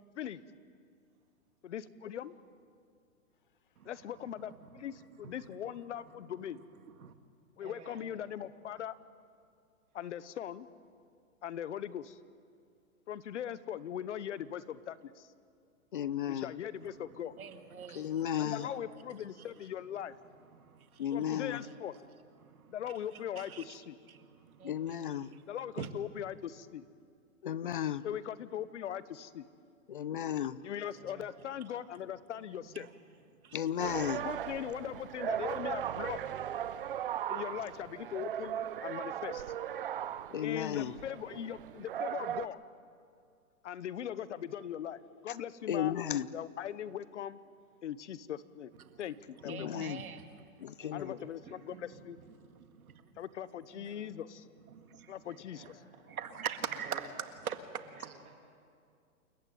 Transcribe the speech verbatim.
Phyllis to this podium. Let's welcome Mother Phyllis to this wonderful domain. We welcome you in the name of Father and the Son and the Holy Ghost. From today henceforth, you will not hear the voice of darkness. Amen. You shall hear the voice of God. Amen. And the Lord will prove himself in your life. Amen. From today henceforth, the Lord will open your eyes to see. Amen. The Lord will continue to open your eyes to see. Amen. He will continue to open your eyes to see. Amen. You will understand God and understand yourself. Amen. Good thing, wonderful thing that the enemy has blocked in your life shall begin to open and manifest. Amen. In the favor, in, your, in the favor of God, and the will of God shall be done in your life. God bless you, man. You are highly welcome in Jesus' name. Thank you, everyone. Amen. God bless you. Shall we clap for Jesus? Clap for Jesus.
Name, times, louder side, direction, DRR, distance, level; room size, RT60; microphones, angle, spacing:
voice 1, 1.6-2.4 3.8-6.6 7.6-8.9 9.9-10.7 11.4-12.2 13.1-15.3 16.3-17.3 18.4-20.1 21.1-21.9 22.7-24.0 25.5-26.8 28.0-29.4 30.6-32.9 34.2-36.2 37.3-39.5 40.4-42.6 43.6-45.9 46.3-47.4 47.8-48.7 49.0-49.8 50.9-52.2 53.2-54.4 55.1-55.6, left 10 dB, 55° left, 17 dB, 1.0 m, -40 dB
voice 2, 4.6-5.5 7.0-7.1 16.8-18.5 19.4-19.5 20.5-21.4 22.4-23.8 24.1-25.9 32.5-32.9 33.3-33.6 48.8-49.0 49.4-50.7 52.3-53.1 53.8-53.9 54.7-55.2 56.1-58.2, right 8 dB, 80° right, 9 dB, 2.1 m, -45 dB
voice 3, 7.6-8.1 9.9-10.0 18.3-18.9 21.3-22.1 30.9-31.5 40.8-41.4 49.6-49.9 50.8-51.8 53.7-54.1 55.3-56.0 57.0-57.1 57.8-58.3, right 7 dB, 15° right, 0 dB, 3.0 m, -56 dB
voice 4, 15.9-16.5 18.0-18.7 21.0-21.6 24.6-25.3 27.4-28.0 29.9-30.6 33.5-34.2 40.3-40.9 45.7-46.3 49.5-50.0 50.6-51.2, left 10 dB, 40° left, 19 dB, 0.5 m, -34 dB
sound 1, 33.8-42.5, right 10 dB, 40° right, 0.6 m, -38 dB
28.0 x 15.0 x 9.4 m, 2.3 s
hypercardioid pair, 165°, 42 cm